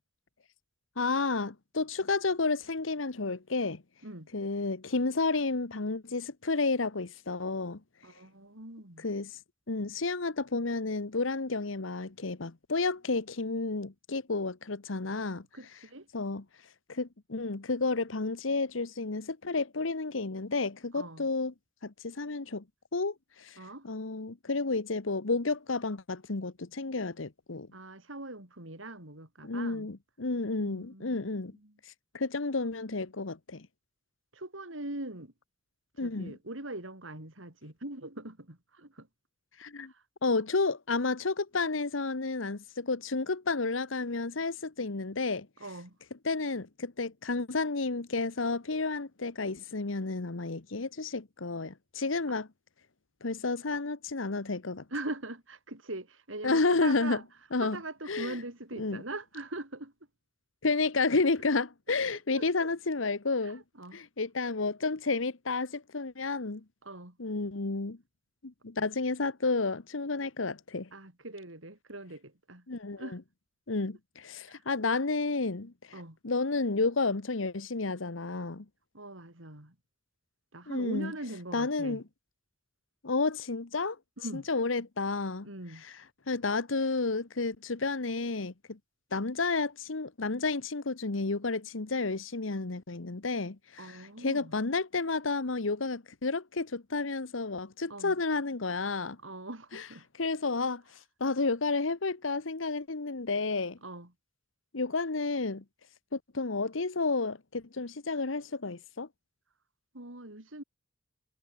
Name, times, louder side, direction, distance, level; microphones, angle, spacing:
voice 1, 1.0-3.8 4.3-7.8 9.0-9.4 9.7-15.4 16.1-16.4 16.9-21.5 21.8-22.6 22.9-23.6 23.8-27.7 29.4-31.5 31.8-33.7 36.0-36.4 39.6-39.9 40.2-45.5 46.2-52.5 53.2-54.8 56.4-57.2 57.5-57.8 58.1-58.4 58.8-59.0 60.6-63.6 63.9-66.6 67.2-68.0 68.4-70.9 72.7-73.2 73.7-78.6 80.7-81.1 81.5-82.0 83.0-84.0 84.3-85.5 86.3-88.8 89.1-99.2 99.7-99.8 100.2-103.8 104.7-105.6 106.1-109.1, left 3 dB, 85° left, 1.2 m, -31 dB
voice 2, 8.0-9.1 15.5-16.1 20.9-21.3 23.6-23.9 27.7-29.9 30.6-31.3 31.5-31.8 34.3-35.3 36.0-39.1 39.8-40.0 45.6-46.0 52.3-52.4 54.9-57.2 57.6-59.9 61.9-62.0 62.3-62.7 63.4-64.0 66.8-67.2 70.9-72.7 73.0-73.2 74.5-74.6 75.9-76.2 78.9-79.8 80.5-82.0 84.2-84.5 85.4-85.8 93.8-94.5 97.9-98.2 99.2-100.1 103.8-104.1 109.9-110.6, right 2 dB, 85° right, 5.5 m, -42 dB
head